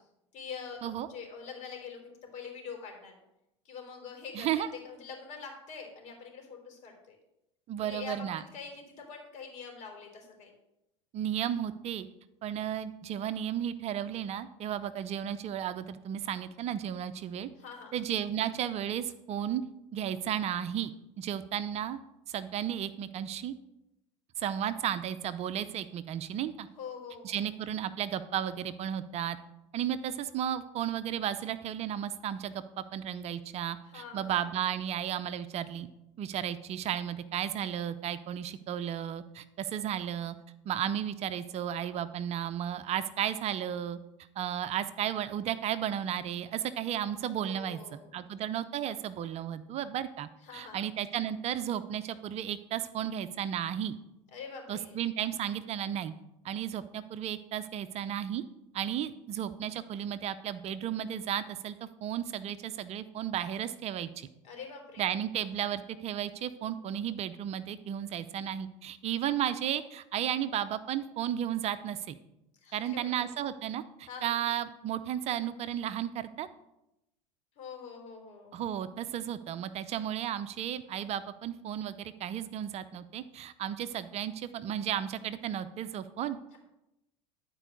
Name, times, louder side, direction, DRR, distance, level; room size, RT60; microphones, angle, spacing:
voice 1, 0.3-2.0 2.3-3.1 3.7-7.2 7.8-8.2 8.5-10.5 17.6-18.0 26.7-27.4 33.9-34.6 47.5-48.1 50.4-50.8 54.3-55.0 64.4-65.0 72.6-73.3 74.1-74.4 77.6-78.6 86.5-86.6, left 6 dB, 50° left, 2 dB, 3.6 m, -44 dB
voice 2, 4.3-4.7 7.7-8.4 11.1-12.1 12.4-17.5 17.9-19.6 19.9-20.9 21.2-22.0 22.3-23.5 24.4-26.7 27.2-29.4 29.7-35.9 36.2-40.3 40.7-44.0 44.4-54.0 54.7-56.1 56.4-58.4 58.7-64.3 65.0-72.2 72.7-76.5 78.5-86.4, right 10 dB, 40° right, 12 dB, 0.6 m, -34 dB
12.0 x 4.6 x 6.4 m, 0.87 s
hypercardioid pair, 85°, 16 cm